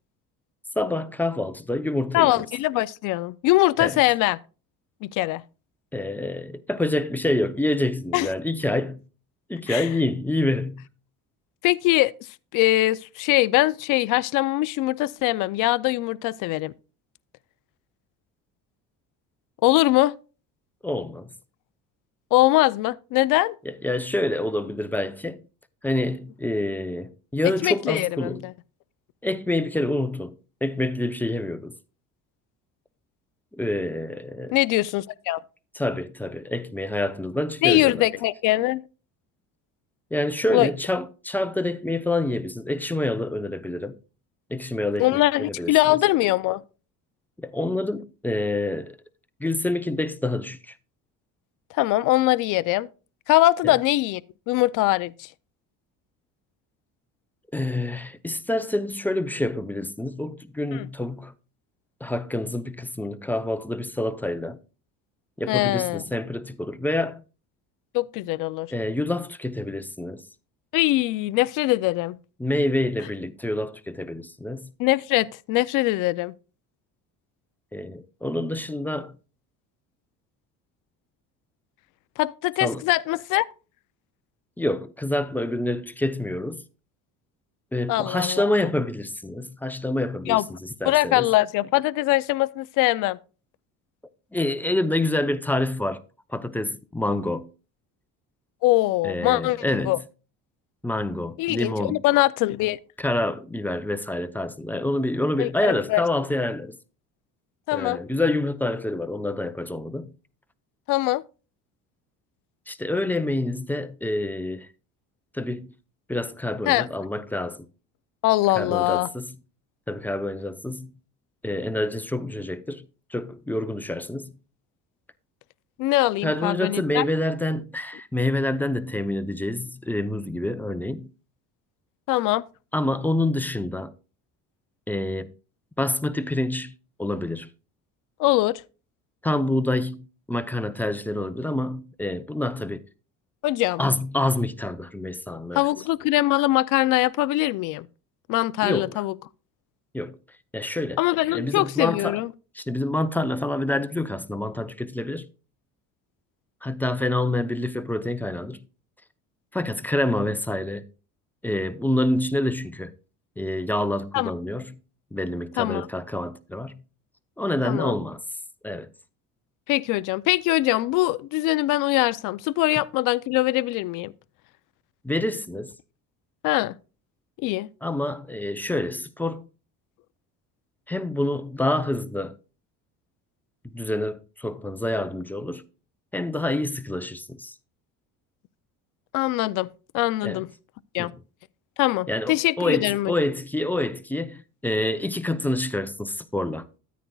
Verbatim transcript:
Sabah kahvaltıda yumurta yiyeceksin. Kahvaltıyla başlayalım. Yumurta Evet. sevmem. Bir kere. Ee, yapacak bir şey yok. Yiyeceksiniz yani. iki ay. iki ay yiyin. Yiyiverin. Peki e, şey ben şey haşlanmış yumurta sevmem. Yağda yumurta severim. Olur mu? Olmaz. Olmaz mı? Neden? Ya, ya şöyle olabilir belki. Hani ee, yağı çok Ekmekle az yerim hem kullan. de. Ekmeği bir kere unutun. Ekmekli bir şey yemiyoruz. Ee, Ne diyorsunuz hocam? tabii tabii. Ekmeği hayatımızdan Ne çıkaracağız yiyoruz artık. ekmek yerine? Yani şöyle Ula- çam, çavdar ekmeği falan yiyebilirsiniz. Ekşi mayalı önerebilirim. Ekşi mayalı ekmek Onlar hiç kilo yiyebilirsiniz. aldırmıyor mu? Ya onların ee, glisemik indeksi daha düşük. Tamam, onları yerim. Kahvaltıda Evet. ne yiyeyim? Yumurta hariç. Ee, isterseniz şöyle bir şey yapabilirsiniz. O Hı. gün tavuk hakkınızın bir kısmını kahvaltıda bir salatayla He, yapabilirsiniz. Hem pratik olur. Veya çok güzel olur. e, yulaf tüketebilirsiniz. Iy, nefret ederim. Meyve ile birlikte yulaf tüketebilirsiniz. Nefret, nefret ederim. Ee, onun dışında Patates sal kızartması? yok. Kızartma ürünleri tüketmiyoruz. Ee, Allah Allah. haşlama yapabilirsiniz. Haşlama yapabilirsiniz Yok, bırak isterseniz. Allah aşkına. Patates haşlamasını sevmem. Ee, elimde güzel bir tarif var. Patates, mango. Oo, Ee, mango. evet. Mango, İlginç. Onu limon, bana atın bir. karabiber vesaire tarzında. Yani onu bir onu bir Peki ayarlarız. arkadaşlar. Kahvaltıya ayarlarız. Tamam, Ee, güzel yumurta tarifleri var. Onlardan yaparız olmadı. tamam. İşte öğle yemeğinizde ee, tabii biraz He, karbonhidrat almak lazım. Allah Allah. Karbonhidratsız, tabii karbonhidratsız ee, enerjiniz çok düşecektir. Çok yorgun düşersiniz. Ne alayım Karbonhidratı karbonhidrat? meyvelerden meyvelerden de temin edeceğiz. Ee, muz gibi örneğin. Tamam. Ama onun dışında ee, basmati pirinç olabilir. Olur. Tam buğday makarna tercihleri olabilir ama ee, bunlar tabii Hocam, az az miktarda Rümeysa Hanım. Evet. tavuklu kremalı makarna yapabilir miyim? Mantarlı Yok. tavuk. Yok. Ya şöyle. Ama ben e, onu bizim çok mantar seviyorum. işte bizim mantarla falan bir derdimiz yok aslında. Mantar tüketilebilir. Hatta fena olmayan bir lif ve protein kaynağıdır. Fakat krema vesaire e, bunların içinde de çünkü e, yağlar Tamam, kullanılıyor. Belli miktarda evet tamam, karbonhidratları var. O nedenle tamam. olmaz. Evet. Peki hocam. Peki hocam, bu düzeni ben uyarsam spor yapmadan kilo verebilir miyim? Verirsiniz Ha, iyi. ama e, şöyle spor hem bunu daha hızlı düzene sokmanıza yardımcı olur hem daha iyi sıkılaşırsınız. Anladım, anladım Evet. Hı hocam. hı. Tamam. Yani o, Teşekkür o, et, ederim o hocam. etkiyi o etkiyi e, iki katını çıkarırsınız sporla.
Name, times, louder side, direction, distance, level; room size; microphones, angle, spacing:
voice 1, 0.8-2.4 3.8-4.0 5.9-9.0 9.5-10.9 20.8-21.3 23.6-25.4 25.8-28.5 29.2-30.4 30.6-31.7 33.6-34.6 35.8-38.1 40.1-44.0 44.5-45.7 47.4-49.0 49.4-50.7 53.6-53.7 57.5-61.3 62.0-64.6 65.4-67.2 68.7-70.2 72.4-74.7 77.7-79.1 82.6-82.8 84.6-86.6 87.7-91.3 94.3-96.0 96.3-97.5 99.0-100.0 100.8-102.0 103.0-106.8 107.7-110.1 112.7-114.7 115.3-115.7 116.1-117.7 118.6-119.3 119.9-120.9 121.4-122.9 123.1-124.3 126.2-131.1 132.7-133.9 134.9-135.3 135.8-136.7 137.0-137.5 139.2-142.8 143.8-145.7 148.6-149.0 149.9-150.2 150.5-151.0 151.3-152.2 152.5-155.3 156.6-158.6 159.5-160.8 161.4-162.9 163.4-164.8 165.1-166.8 167.4-168.2 168.6-168.9 172.7-172.8 175.0-175.7 177.8-179.5 180.9-182.4 183.6-185.6 186.1-187.5 190.2-190.4 191.0-191.1 192.1-196.7, left 1 dB, 5° left, 0.6 m, -27 dB
voice 2, 2.1-4.4 5.0-5.4 8.1-8.3 9.7-9.9 11.6-12.1 12.5-16.7 19.6-20.1 22.3-23.6 27.6-28.5 34.5-35.4 37.6-38.8 40.5-40.7 45.0-46.6 51.7-52.9 53.3-54.2 54.5-55.3 60.7-60.9 65.5-66.0 67.9-68.7 70.7-72.2 74.8-76.3 82.2-83.4 87.9-88.5 90.3-90.4 90.8-93.2 98.6-100.0 101.4-102.8 105.4-106.0 107.7-108.0 110.9-111.2 116.7-116.9 118.2-119.1 125.8-127.0 132.1-132.4 138.2-138.6 143.4-143.8 145.6-147.9 148.3-149.1 151.0-152.3 164.1-164.3 165.6-165.9 167.6-167.9 169.7-174.1 176.4-176.7 177.4-177.7 189.1-189.7 189.9-190.5 190.9-191.1 191.8-193.1, left 18 dB, 65° left, 0.5 m, -22 dB
13.0 x 9.4 x 2.3 m
cardioid pair, 110°, 35 cm